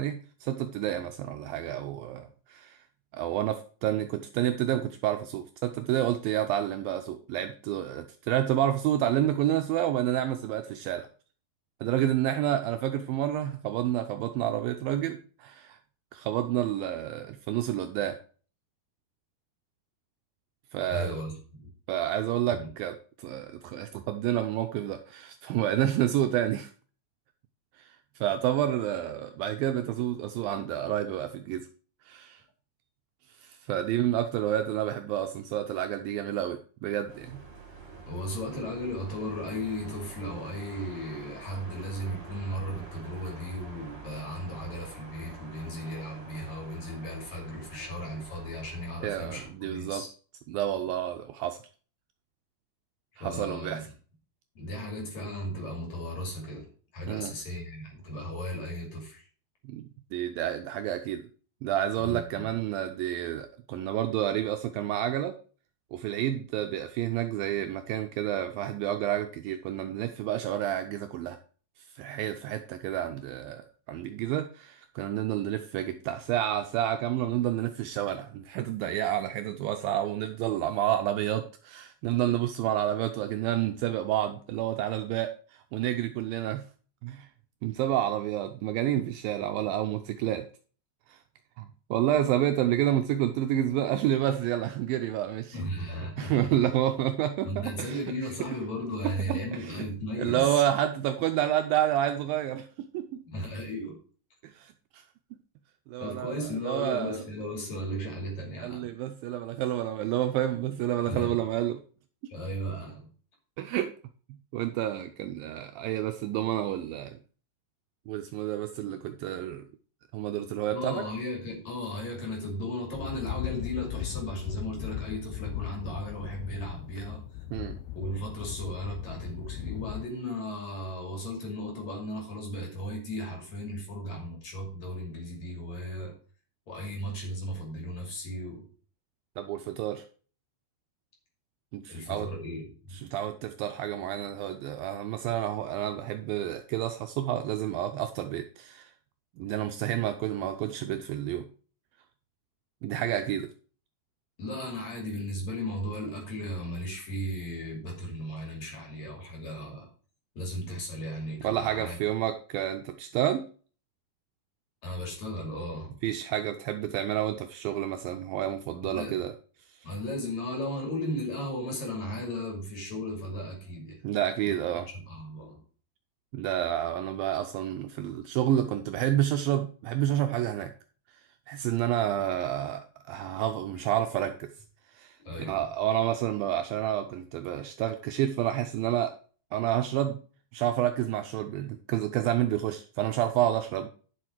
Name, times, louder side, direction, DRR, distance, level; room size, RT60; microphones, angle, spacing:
voice 1, 0.0-2.8 3.1-11.1 11.8-15.8 16.1-18.2 20.7-21.2 21.9-26.7 27.8-31.7 32.1-32.4 33.4-37.4 49.0-50.0 50.5-51.6 53.2-53.9 57.1-57.3 59.6-61.3 61.6-65.3 65.9-71.4 72.0-85.3 85.7-86.6 87.0-87.3 87.6-90.5 91.1-91.2 91.6-95.6 96.2-98.0 99.0-99.4 100.2-103.2 104.4-105.0 105.9-106.4 106.6-107.2 108.6-111.8 113.6-113.9 114.5-117.2 118.1-119.7 120.1-121.0 127.5-127.8 139.4-140.0 141.7-142.3 143.0-148.9 149.4-151.5 152.8-153.5 161.4-163.5 166.0-169.3 169.8-169.9 174.0-174.9 176.3-180.7 181.5-184.5 185.0-189.1 189.5-190.2 190.5-193.9, right 12 dB, 80° right, 7 dB, 2.1 m, -29 dB
voice 2, 20.9-21.7 22.5-22.7 38.1-50.1 53.2-53.9 54.6-56.7 56.9-59.2 62.0-62.5 95.5-96.5 97.4-100.5 103.3-104.0 106.0-108.9 111.1-111.4 112.3-113.1 120.7-127.2 128.0-136.1 136.7-138.7 141.9-143.0 154.4-159.9 160.4-162.0 164.8-166.0 168.8-169.2 169.8-174.0 174.4-174.6 174.9-175.6 183.8-183.9 185.2-185.7, equal, 50° left, 1 dB, 3.7 m, -36 dB
sound 1, 37.1-49.5, right 3 dB, 20° right, 2.3 m, -47 dB
sound 2, 122.9-130.1, left 12 dB, 80° left, 2.4 m, -37 dB
9.8 x 6.5 x 4.5 m, 0.40 s
omnidirectional pair, 4.6 m